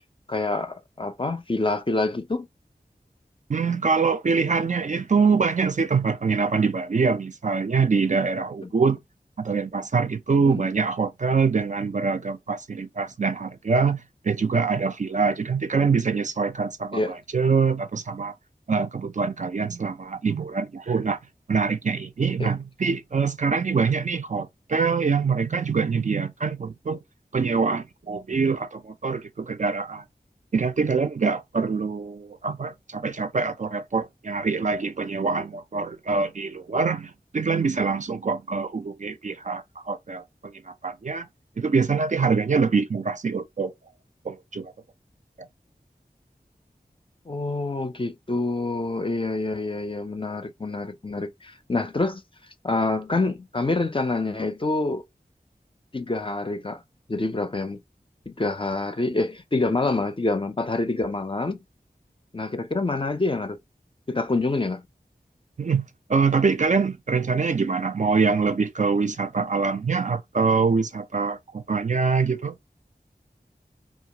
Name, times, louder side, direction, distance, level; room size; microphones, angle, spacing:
voice 1, 0.3-2.5 8.6-8.7 10.4-10.7 16.9-17.2 22.4-22.5 47.3-52.2 52.6-55.0 55.9-56.8 57.1-57.8 58.3-61.6 62.3-63.6 64.1-64.9, left 2 dB, 30° left, 0.4 m, -26 dB
voice 2, 3.5-9.0 9.4-18.3 18.7-21.2 21.5-27.0 27.3-30.0 30.5-41.3 41.6-43.7 44.2-44.7 65.6-72.6, right 5 dB, 50° right, 0.4 m, -24 dB
2.4 x 2.2 x 2.7 m
wide cardioid pair, 45°, 17 cm